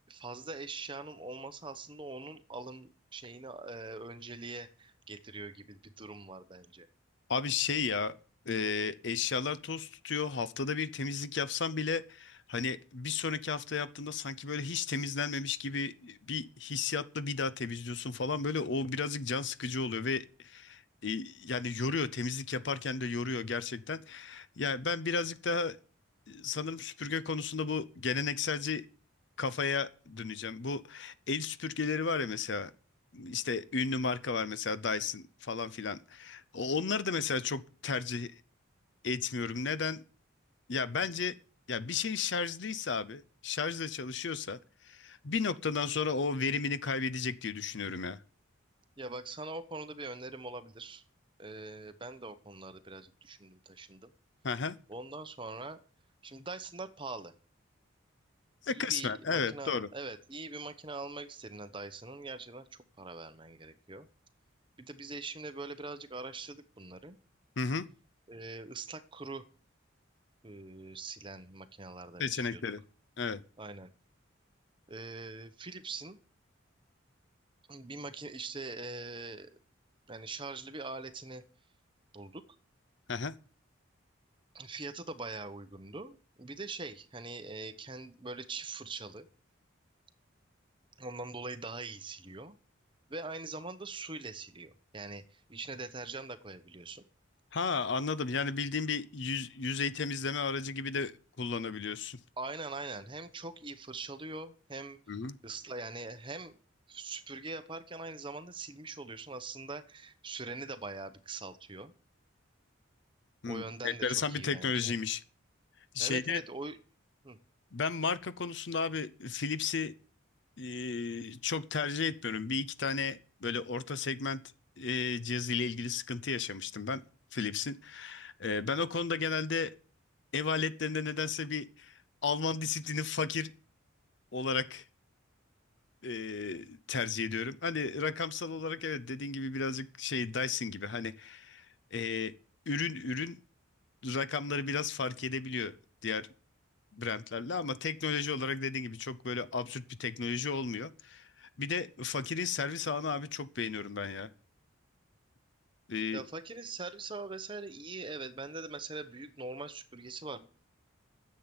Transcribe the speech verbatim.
fazla eşyanın olması aslında onun alım şeyini e, önceliğe getiriyor gibi bir durum var bence. Abi şey ya e, eşyalar toz tutuyor. Haftada bir temizlik yapsam bile hani bir sonraki hafta yaptığında sanki böyle hiç temizlenmemiş gibi bir hissiyatla bir daha temizliyorsun falan. Böyle o birazcık can sıkıcı oluyor ve e, yani yoruyor. Temizlik yaparken de yoruyor gerçekten. Yani ben birazcık daha e, sanırım süpürge konusunda bu gelenekselci kafaya döneceğim. Bu el süpürgeleri var ya mesela işte ünlü marka var mesela Dyson falan filan. O- Onları da mesela çok tercih etmiyorum. Neden? Ya bence ya bir şey şarjlıysa abi, şarjla çalışıyorsa bir noktadan sonra o verimini kaybedecek diye düşünüyorum ya. Ya bak sana o konuda bir önerim olabilir. Ee, ben de o konularda birazcık düşündüm, taşındım. Hı hı. Ondan sonra şimdi Dyson'lar pahalı. E İyi kısmen bir evet makine, doğru. evet iyi bir makine almak istediğinde Dyson'ın gerçekten çok para vermen gerekiyor. Bir de biz eşimle böyle birazcık araştırdık bunları. Hı hı. Ee, ıslak kuru e, silen makinelerden Seçenekleri. istiyorduk. Evet. Aynen. Ee, Philips'in bir makine işte e, yani şarjlı bir aletini bulduk. Hı hı. Fiyatı da bayağı uygundu. Bir de şey hani e, kendi böyle çift fırçalı. Ondan dolayı daha iyi siliyor. Ve aynı zamanda suyla siliyor. Yani içine deterjan da koyabiliyorsun. Ha anladım. Yani bildiğin bir yüz- yüzey temizleme aracı gibi de kullanabiliyorsun. Aynen aynen. Hem çok iyi fırçalıyor hem Hı hı. ısla yani hem süpürge yaparken aynı zamanda silmiş oluyorsun. Aslında süreni de bayağı bir kısaltıyor. O Hı. yönden de Enteresan çok bir iyi bence. teknolojiymiş. Evet Şeyde evet o Hı, ben marka konusunda abi Philips'i e, çok tercih etmiyorum. Bir iki tane böyle orta segment e, cihazı ile ilgili sıkıntı yaşamıştım ben Philips'in. E, ben o konuda genelde ev aletlerinde nedense bir Alman disiplini fakir olarak e, tercih ediyorum. Hani rakamsal olarak evet dediğin gibi birazcık şey Dyson gibi hani e, ürün ürün rakamları biraz fark edebiliyor diğer brandlerle ama teknoloji olarak dediğin gibi çok böyle absürt bir teknoloji olmuyor. Bir de Fakir'in servis ağını abi çok beğeniyorum ben ya. ya Ee, fakirin servis ağı vesaire iyi, evet bende de mesela büyük normal süpürgesi var.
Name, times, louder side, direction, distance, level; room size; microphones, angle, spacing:
voice 1, 0.1-6.9 49.0-51.0 51.4-54.1 54.9-55.8 56.2-57.3 58.7-62.6 63.0-64.1 64.8-67.2 68.3-69.4 70.4-72.6 73.6-73.9 74.9-76.2 77.7-79.5 80.1-81.4 82.1-82.4 84.5-89.3 91.0-92.6 93.1-97.0 102.4-105.0 105.4-106.6 106.9-111.9 113.5-114.9 116.0-116.8 117.2-117.4 156.1-160.5, right 3 dB, 25° right, 0.9 m, -43 dB
voice 2, 7.3-8.2 8.5-25.8 26.3-28.8 29.4-32.7 33.1-38.3 39.0-40.0 40.7-41.4 41.7-44.6 44.8-48.2 54.4-54.8 58.6-59.9 67.6-67.9 72.2-72.8 73.2-73.4 83.1-83.3 97.5-102.2 105.1-105.4 113.4-115.2 115.9-116.4 117.7-119.9 120.6-124.4 124.8-127.0 127.3-129.7 130.3-131.9 132.2-133.5 134.3-134.8 136.0-141.6 141.9-142.3 142.7-143.4 144.0-145.8 146.0-146.3 146.9-154.3 155.9-156.2, left 5 dB, 60° left, 0.7 m, -33 dB
10.0 x 7.7 x 8.8 m
head